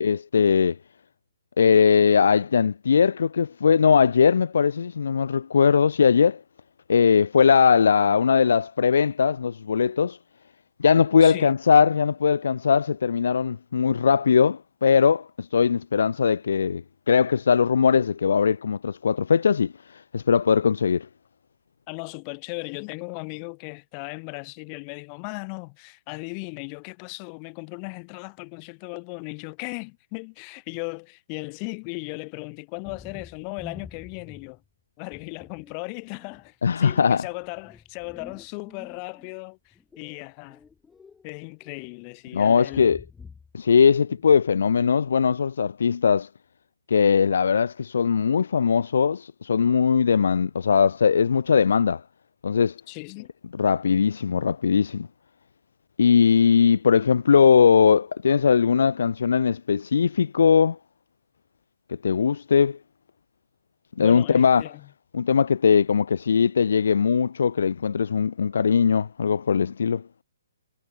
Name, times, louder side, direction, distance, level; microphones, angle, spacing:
voice 1, 0.0-0.8 1.6-6.4 6.9-10.2 10.8-21.1 36.6-37.3 42.3-43.0 43.5-46.3 46.9-52.0 52.4-52.8 53.6-55.1 56.0-60.8 62.0-62.8 64.0-64.6 65.1-70.0, left 6 dB, 55° left, 0.4 m, -20 dB
voice 2, 11.2-11.5 21.9-34.6 35.0-40.6 41.2-42.9 52.9-53.3 64.0-64.9, left 40 dB or more, 25° left, 2.0 m, -37 dB
sound 1, 32.8-34.6 35.1-35.8 36.2-39.3 39.7-41.3 41.5-41.8 42.4-43.6 43.9-44.2, left 5 dB, 10° left, 1.8 m, -48 dB
figure-of-eight pair, 130°, 0 cm